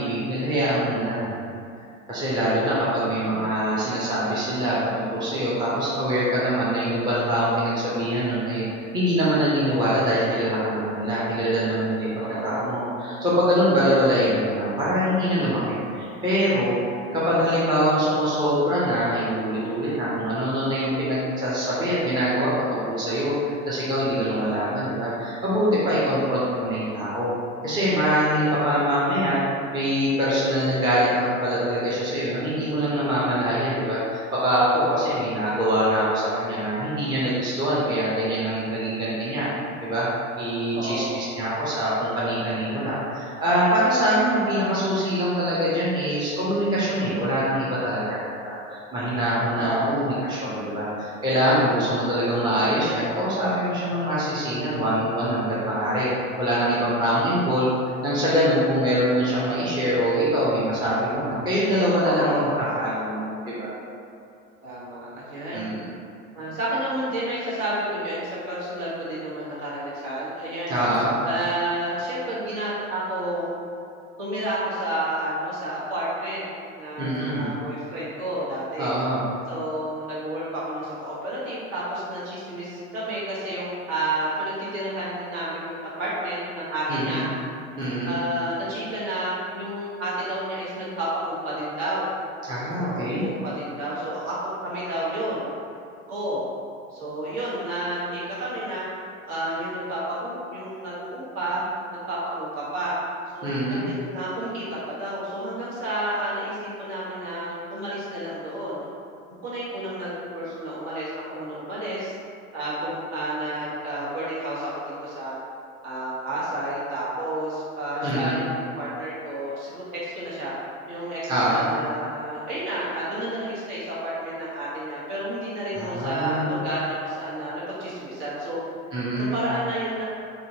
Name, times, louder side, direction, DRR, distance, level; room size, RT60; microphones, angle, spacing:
voice 1, 0.0-1.3 2.1-8.6 8.9-12.1 12.4-16.8 17.1-27.3 27.6-29.4 29.7-39.5 39.8-40.1 40.4-56.1 56.4-57.7 58.0-63.7 65.5-65.9 70.7-71.1 77.0-77.5 78.8-79.3 86.9-87.2 87.8-88.1 92.5-93.2 103.4-103.9 118.0-118.4 121.3-121.7 125.7-126.6 128.9-129.3, equal, 10° right, -8 dB, 0.6 m, -24 dB
voice 2, 3.1-3.4 12.2-12.7 24.3-24.6 28.6-28.7 40.7-41.2 49.5-50.0 62.0-63.0 64.6-65.7 66.3-70.8 71.2-73.6 74.2-76.5 76.8-78.9 79.5-87.3 88.1-92.1 92.8-92.9 93.2-95.5 96.1-96.4 96.9-98.8 99.3-103.0 103.3-108.9 109.4-112.1 112.5-115.3 115.8-120.5 120.9-128.6 129.2-130.0, right 1 dB, 55° right, -8 dB, 1.2 m, -30 dB
2.8 x 2.7 x 2.7 m, 2.5 s
figure-of-eight pair, 80°, 41 cm